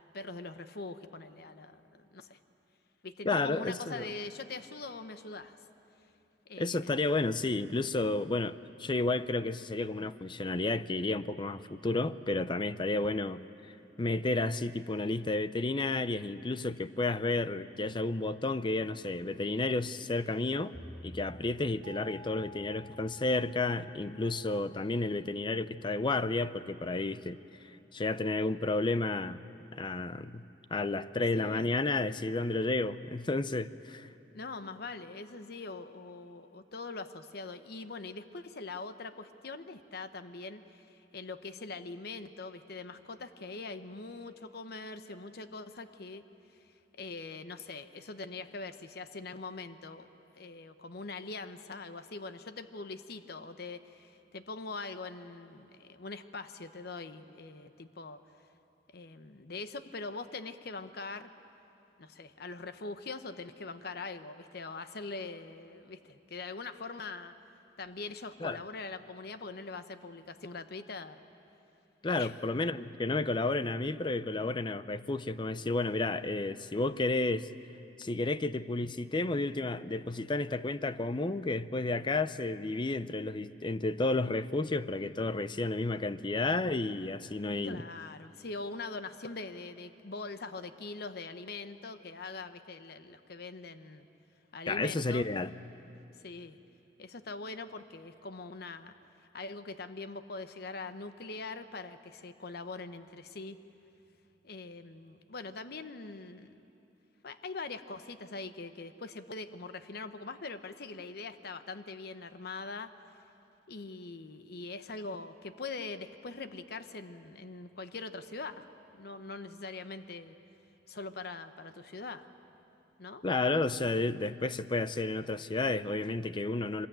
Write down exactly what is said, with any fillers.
perros de los refugios, ponele a la, no sé. ¿Viste? Claro, como una eso, cosa de yo te ayudo, vos me ayudás. eso Eh, estaría bueno, sí. Incluso, bueno, yo igual creo que eso sería como una funcionalidad que iría un poco más a futuro, pero también estaría bueno meter así tipo una lista de veterinarias, incluso que puedas ver que haya algún botón que diga, no sé, veterinarios cerca mío, y que aprietes y te largue todos los veterinarios que están cerca, incluso también el veterinario que está de guardia, porque por ahí, viste, llega a tener algún problema a, a las tres de la sí. mañana, decir dónde lo llevo. Entonces, No, más vale, eso sí, o, o- o todo lo asociado. Y bueno, y después la otra cuestión está también en lo que es el alimento, ¿viste? De mascotas, que ahí hay mucho comercio, mucha cosa que, eh, no sé, eso tendrías que ver si se hace en algún momento eh, como una alianza, algo así. Bueno, yo te publicito o te, te pongo algo en eh, un espacio, te doy eh, tipo eh, de eso, pero vos tenés que bancar no sé, a los refugios o tenés que bancar algo, ¿viste? O hacerle, ¿viste? Que de alguna forma también ellos claro. colaboren a la comunidad porque no les va a hacer publicación gratuita. Y Claro, por lo menos que no me colaboren a mí, pero que colaboren a los refugios, como decir, bueno, mirá, eh, si vos querés, si querés que te publicitemos, de última, depositá en esta cuenta común que después de acá se divide entre los, dis- entre todos los refugios para que todos reciban la misma cantidad y así no hay... claro, sí, o una donación de, de- de bolsas o de kilos de alimento que haga, ¿viste? L- Los que venden Claro, eso sería alimento. ideal. Sí, eso está bueno porque es como una algo que también vos podés llegar a nuclear para que se colaboren entre sí. Eh, bueno, también bueno, hay varias cositas ahí que, que después se puede como refinar un poco más, pero me parece que la idea está bastante bien armada y, y es algo que puede después replicarse en, en cualquier otra ciudad, no, no necesariamente solo para, para tu ciudad, ¿no? Claro, o sea, de- después se puede hacer en otras ciudades, obviamente que uno no lo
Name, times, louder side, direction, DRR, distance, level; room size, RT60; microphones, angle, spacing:
voice 1, 0.1-2.4 3.0-5.6 6.5-6.9 31.3-31.7 34.3-46.2 47.0-50.1 50.3-58.2 58.9-61.3 62.0-67.3 67.8-71.2 72.1-72.4 87.6-94.1 94.5-95.3 96.2-96.6 97.0-98.9 99.3-103.6 104.4-106.6 107.2-112.9 113.7-118.7 118.9-120.4 120.9-122.3 123.0-123.2, left 3 dB, 65° left, 10 dB, 0.9 m, -42 dB
voice 2, 3.2-4.1 6.6-13.4 14.0-20.7 21.0-27.4 27.9-29.4 29.7-30.4 30.7-34.1 68.4-68.6 72.0-77.5 78.0-87.8 94.7-95.5 123.2-126.9, left 2 dB, 30° left, 14 dB, 0.6 m, -31 dB
Bowed string instrument, 20.7-27.1, equal, 10° left, 2.3 m, -54 dB
sound 1, 21.8-26.5, left 1 dB, 85° right, 2.1 m, -55 dB
24.0 x 21.0 x 9.1 m, 2.8 s
head